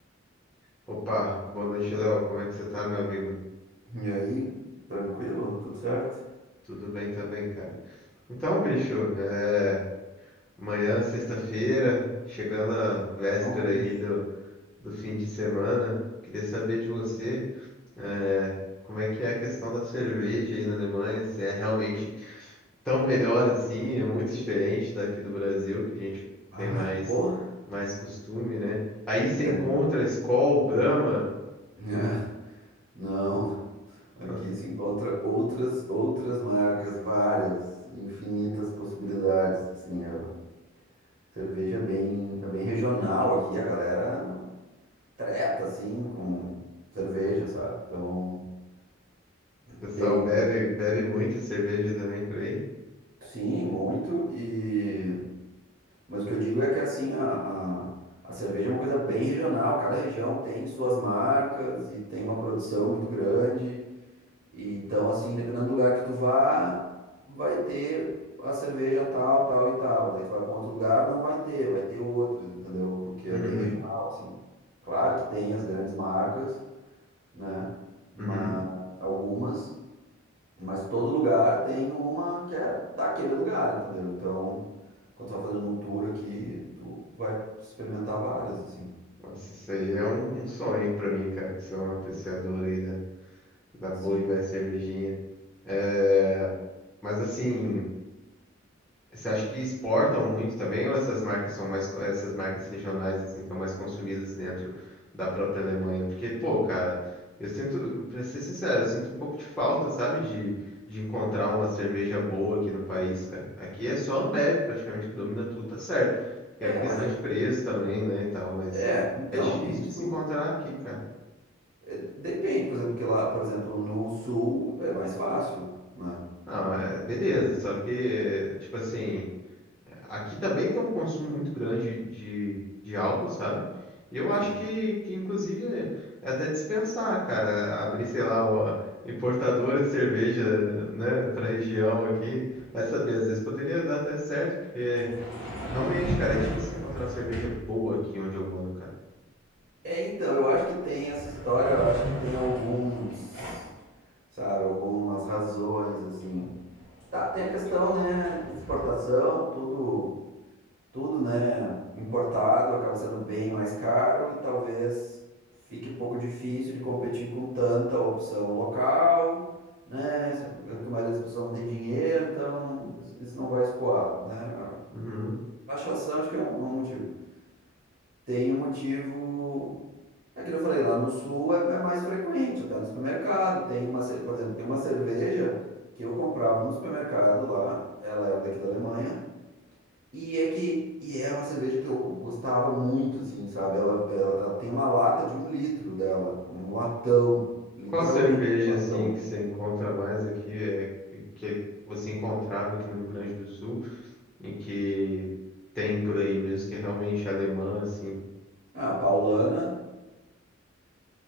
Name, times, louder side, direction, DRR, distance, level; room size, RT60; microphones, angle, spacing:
voice 1, 0.9-3.3 6.7-7.7 8.4-9.8 10.6-12.0 12.3-14.2 14.8-16.0 16.3-17.6 18.0-18.5 18.9-22.5 22.8-26.2 26.6-27.0 27.7-28.8 29.1-31.3 34.3-34.4 49.8-52.6 73.3-73.7 78.2-78.5 89.2-92.9 93.7-95.1 95.6-96.5 97.0-97.8 99.1-104.9 105.1-106.9 107.4-110.5 110.9-116.2 116.6-118.8 119.4-121.0 126.4-129.2 130.1-132.6 132.8-133.6 134.1-135.9 136.2-138.7 139.0-142.4 142.7-145.1 145.4-148.6 174.9-175.3 197.9-200.9 201.4-201.5 201.9-203.9 204.4-205.3 205.7-208.2, left 1 dB, 5° left, -11 dB, 0.8 m, -29 dB
voice 2, 3.9-4.5 4.9-6.2 13.4-13.8 26.5-27.5 29.4-29.8 31.8-32.3 32.9-33.6 34.2-39.6 39.9-40.3 41.4-44.4 45.2-46.6 46.9-48.4 49.7-50.4 53.2-55.2 56.1-57.8 58.3-63.8 64.5-66.8 67.3-68.1 68.4-74.3 74.9-76.6 77.3-77.7 78.1-79.7 80.6-84.6 85.2-87.4 87.8-88.9 94.1-94.3 116.6-117.1 118.7-120.1 121.9-125.7 125.9-126.3 127.3-127.5 134.4-134.6 149.8-153.2 154.4-156.5 157.1-160.1 160.9-165.1 165.7-169.4 169.9-174.8 175.7-177.1 178.3-179.8 180.4-185.5 186.0-189.2 190.1-197.5 197.8-198.4 198.7-199.1 208.7-209.8, right 1 dB, 45° right, -6 dB, 0.8 m, -28 dB
sound 1, 142.5-142.7 144.8-147.7 150.3-150.6 150.9-153.8 156.2-156.3 156.6-158.9, equal, 90° left, 1.4 m, -36 dB
2.5 x 2.5 x 3.0 m, 1.1 s
head